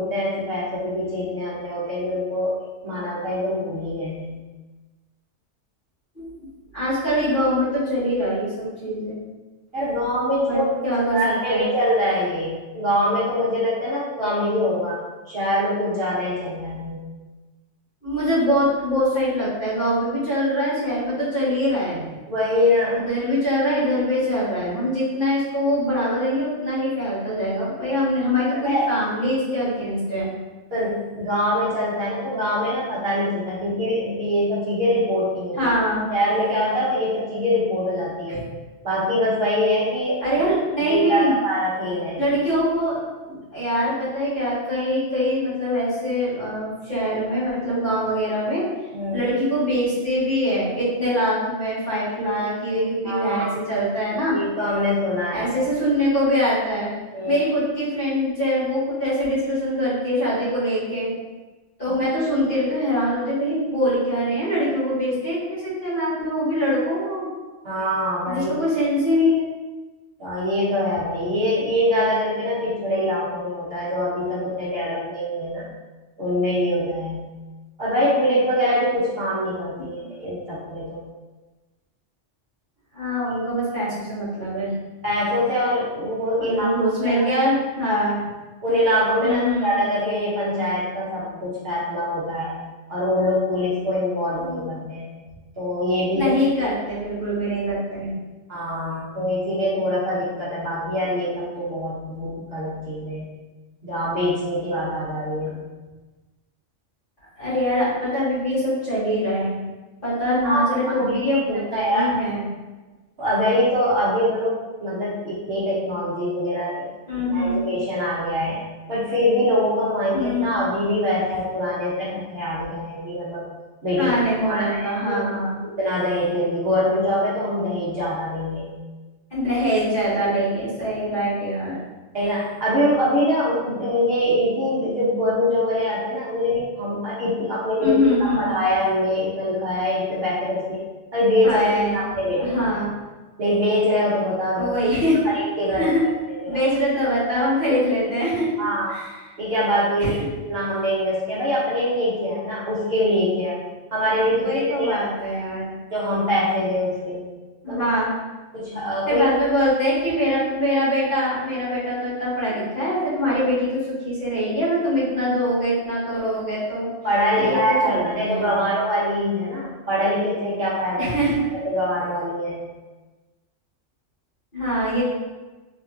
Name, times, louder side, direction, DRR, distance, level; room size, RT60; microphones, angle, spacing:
voice 1, 0.0-2.6 2.8-4.4 9.7-10.6 11.1-15.0 15.3-17.0 22.3-23.0 28.5-28.9 30.7-35.6 36.1-38.5 38.8-40.2 40.8-42.2 48.9-49.2 53.0-53.5 54.3-55.5 57.1-57.4 61.9-62.0 67.6-68.5 70.2-75.6 76.2-77.2 77.8-81.0 85.0-86.7 87.0-87.2 88.6-92.5 92.9-95.1 95.6-96.3 98.5-103.3 103.8-105.6 110.4-111.3 111.7-112.1 113.2-116.9 117.3-118.6 118.9-123.4 123.8-124.1 124.4-125.3 125.7-128.7 132.1-140.8 141.1-141.6 141.9-142.6 143.4-144.7 145.3-146.6 148.6-149.0 149.4-153.6 153.9-155.0 155.9-157.2 157.7-157.8 158.5-159.3 167.0-171.1 171.6-172.6, left 1 dB, 55° right, -9 dB, 1.2 m, -23 dB
voice 2, 6.7-9.2 10.5-11.7 18.0-22.1 22.9-30.3 35.6-36.1 38.3-38.4 40.2-41.3 42.2-43.0 43.2-48.7 49.1-54.4 55.3-56.9 57.2-61.1 61.8-67.3 68.2-69.4 80.0-80.1 82.9-84.7 86.4-88.2 89.2-89.8 94.4-94.8 96.1-98.1 107.4-109.6 110.0-112.4 117.1-117.6 120.1-120.6 124.0-125.6 129.3-131.8 137.8-138.5 141.4-142.0 142.4-142.9 144.6-145.2 145.8-146.0 146.5-148.6 148.9-149.0 150.0-150.1 154.3-155.7 157.6-158.1 159.1-166.9 167.3-168.6 171.0-171.4 174.5-175.0, equal, 40° left, -11 dB, 1.8 m, -23 dB
3.4 x 3.0 x 2.7 m, 1.2 s
omnidirectional pair, 1.3 m